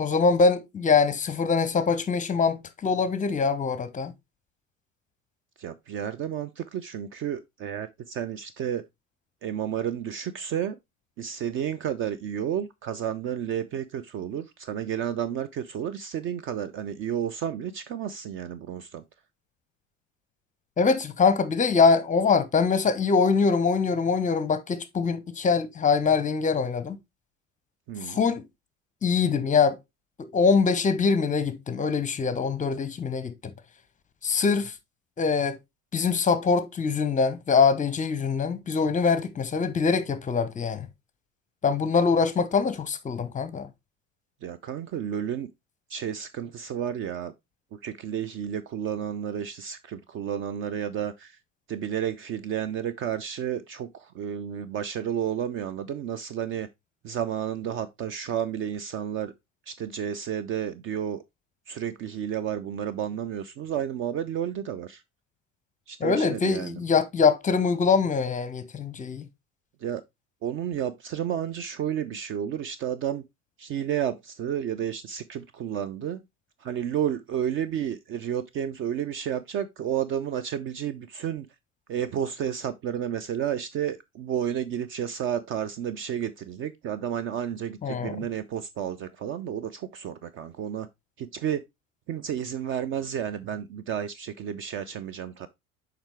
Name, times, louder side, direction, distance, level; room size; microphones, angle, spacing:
voice 1, 0.0-4.1 20.8-27.0 28.0-28.4 29.0-29.8 30.2-33.5 34.2-34.7 35.2-35.6 35.9-40.9 41.6-43.7 66.0-69.3 87.8-88.2, left 5 dB, 20° left, 0.8 m, -23 dB
voice 2, 5.6-8.8 9.4-10.8 11.2-19.0 27.9-28.2 44.4-45.5 45.9-47.3 47.7-51.4 51.7-56.7 57.0-59.3 59.7-61.2 61.7-65.0 65.9-66.8 69.8-70.0 70.4-73.2 73.6-76.2 76.6-81.5 81.9-90.9 91.2-91.6 92.1-95.5, right 9 dB, 30° right, 0.5 m, -31 dB
7.1 x 4.9 x 3.4 m
figure-of-eight pair, 70°, 42 cm